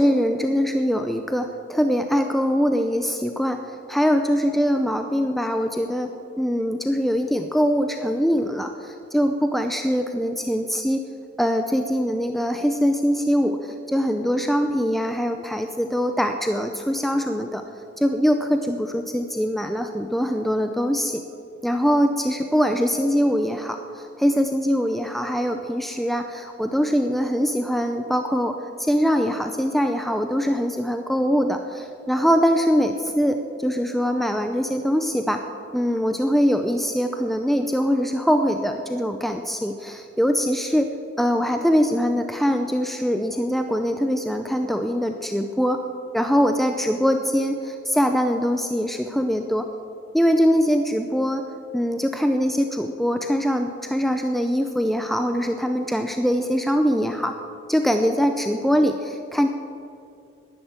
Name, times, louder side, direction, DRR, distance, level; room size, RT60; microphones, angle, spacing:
voice 1, 0.0-3.6 3.9-6.1 6.4-11.0 11.4-17.6 18.0-21.2 21.6-35.4 35.7-40.9 41.2-45.8 46.1-49.7 50.1-51.4 51.7-57.3 57.7-59.5, equal, ahead, 6 dB, 0.5 m, -22 dB
11.0 x 11.0 x 8.8 m, 2.5 s
head